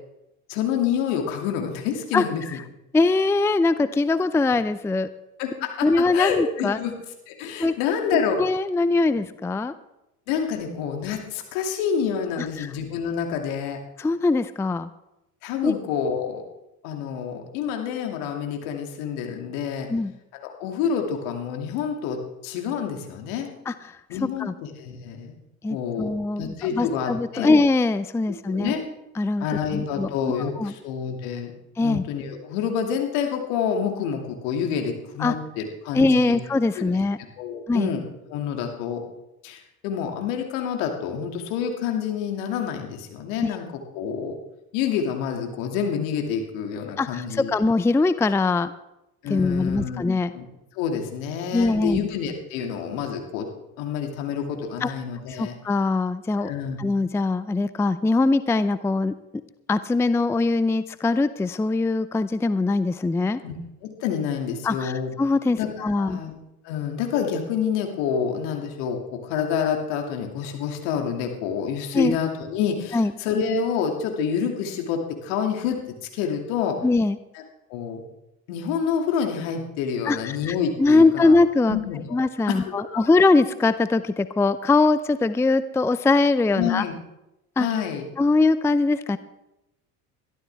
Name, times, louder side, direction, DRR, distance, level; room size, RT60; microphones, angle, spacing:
voice 1, 0.5-2.6 3.8-3.9 5.4-6.9 7.3-8.4 10.3-13.8 15.4-16.4 16.8-19.9 20.3-23.5 24.1-25.3 25.7-26.1 26.4-27.6 28.3-28.8 29.4-31.5 31.8-36.4 36.7-36.9 37.4-39.0 39.4-44.4 44.7-47.5 49.2-50.1 50.3-50.5 50.7-53.5 53.8-55.5 56.4-56.8 63.4-63.5 63.8-65.1 65.5-66.3 66.6-76.8 77.3-77.4 77.7-78.0 78.5-81.4 81.7-82.2 82.5-83.0 86.6-86.9 87.6-88.1, left 7 dB, 65° left, 3 dB, 2.6 m, -28 dB
voice 2, 2.9-5.1 5.8-6.8 7.6-7.8 8.4-9.7 12.4-12.7 14.0-14.9 15.6-15.7 19.9-20.1 23.7-24.0 24.4-24.5 25.6-28.7 29.2-29.5 29.7-30.7 31.8-32.0 35.2-35.3 35.9-37.2 37.7-37.9 43.4-43.5 47.0-48.7 49.3-50.3 51.5-52.0 54.8-54.9 55.3-56.5 56.8-59.1 59.7-63.4 64.6-66.2 71.9-72.2 72.9-73.1 76.8-77.2 80.0-81.8 82.1-86.8 87.6-87.7 88.2-89.2, left 3 dB, 5° left, 14 dB, 0.5 m, -22 dB
21.5 x 13.0 x 3.5 m, 0.91 s
hypercardioid pair, 65°, 45 cm